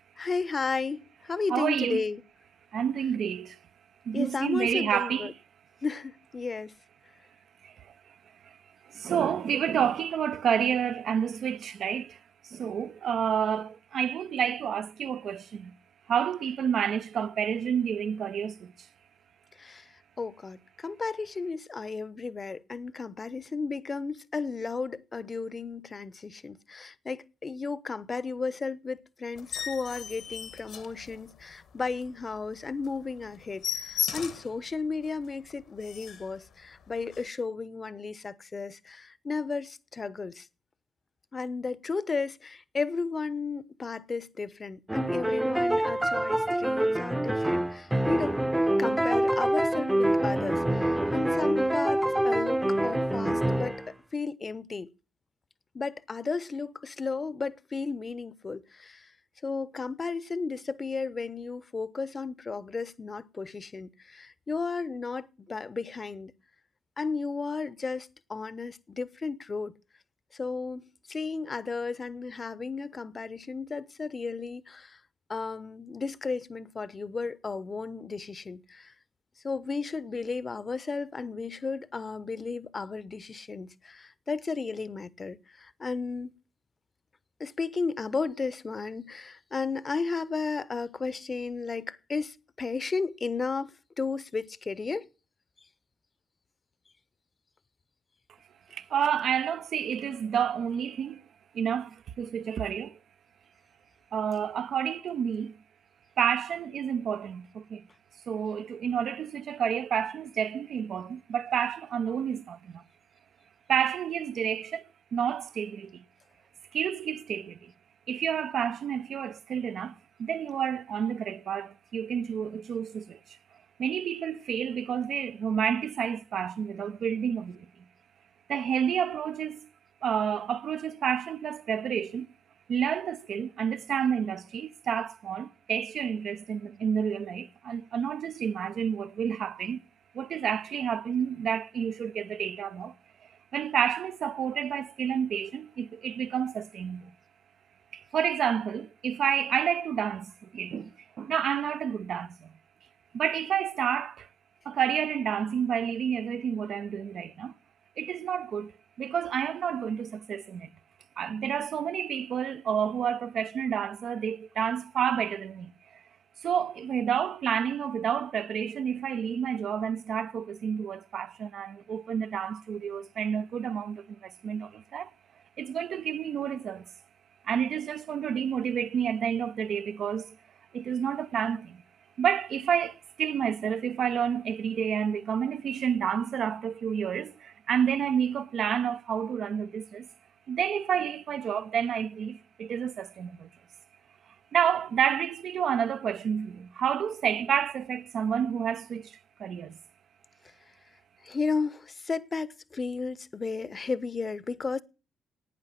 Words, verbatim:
Hi, hi. How are you How are doing you? today? I'm doing great. You Yes, I'm seem very also doing good. happy. Yes. So, we were talking about career and the switch, right? So, uh, I would like to ask you a question. How do people manage comparison during career switch? Oh God, comparison is uh, everywhere, and comparison becomes a loud uh, during transitions. Like you compare yourself with friends who are getting promotions, buying house, and moving ahead. And social media makes it very worse by uh, showing only success, never struggles. And the truth is everyone path is different and everyone uh, choice dreams are different. We don't compare ourselves with others, and some paths uh, look uh, fast but uh, feel empty, but others look slow but feel meaningful. So comparison disappear when you focus on progress, not position. You are not b- behind, and you are just on a s- different road. So seeing others and having a comparison, that's a really um, discouragement for your uh, own decision. So we should believe ourselves and we should uh, believe our decisions. That's a really matter. And speaking about this one, and I have a, a question like, is passion enough to switch career? Uh, I'll not say it is the only thing enough to switch a career. Uh, according to me, passion is important. Okay, so to, in order to switch a career, passion is definitely important, but passion alone is not enough. Passion gives direction, not stability. Skills give stability. If you have passion, if you are skilled enough, then you are on the correct path. You can choo- choose to switch. Many people fail because they romanticize passion without building ability. The healthy approach is uh, approach is passion plus preparation. Learn the skill, understand the industry, start small, test your interest in the, in the real life, and, and not just imagine what will happen, what is actually happening that you should get the data about. When passion is supported by skill and patience, it, it becomes sustainable. For example, if I, I like to dance, okay. Now I'm not a good dancer. But if I start a career in dancing by leaving everything what I'm doing right now, it is not good because I am not going to success in it. Uh, There are so many people uh, who are professional dancer, they dance far better than me. So without planning or without preparation, if I leave my job and start focusing towards passion and open the dance studio, spend a good amount of investment, all of that, it's going to give me no results. And it is just going to demotivate me at the end of the day because it is not a planned thing. But if I skill myself, if I learn every day and become an efficient dancer after a few years, and then I make a plan of how to run the business, then if I leave my job, then I believe it is a sustainable choice. Now, that brings me to another question for you. How do setbacks affect someone who has switched careers? You know, setbacks feels way heavier because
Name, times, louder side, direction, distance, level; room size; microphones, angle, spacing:
voice 1, 0.2-2.2 3.0-3.1 4.1-5.3 5.8-6.7 19.6-40.5 41.3-48.4 48.8-53.8 54.1-54.9 55.7-59.1 59.4-66.3 67.0-69.7 70.3-70.8 71.1-75.0 75.3-78.9 79.4-86.3 87.4-93.7 94.0-95.1 201.2-204.8, left 4 dB, 35° left, 0.9 m, -34 dB
voice 2, 1.5-2.0 2.7-3.6 4.1-5.3 7.6-7.7 8.4-8.5 8.9-12.2 12.4-15.7 16.1-18.7 98.7-101.2 101.5-103.0 104.1-105.6 106.2-107.8 108.3-112.8 113.7-114.8 115.1-116.0 116.7-117.7 118.1-123.2 123.8-127.7 128.5-129.7 130.0-132.3 132.7-139.8 140.1-142.9 143.5-147.1 147.9-152.5 153.1-154.3 154.7-157.5 158.0-158.7 159.0-160.7 161.2-165.7 166.4-175.1 175.6-176.9 177.4-180.4 180.7-181.8 182.2-190.1 190.5-193.5 194.5-199.8, right 8 dB, 60° right, 0.7 m, -29 dB
sound 1, 29.4-31.5 31.9-32.1 32.4-32.5 32.8-33.0 33.2-34.6 35.0-35.1 35.5-35.6 35.8-36.3 37.1-37.2, left 8 dB, 60° left, 1.4 m, -35 dB
sound 2, 44.9-53.9, right 1 dB, 10° right, 0.8 m, -26 dB
11.5 x 9.6 x 7.5 m
hypercardioid pair, 45°, 0 cm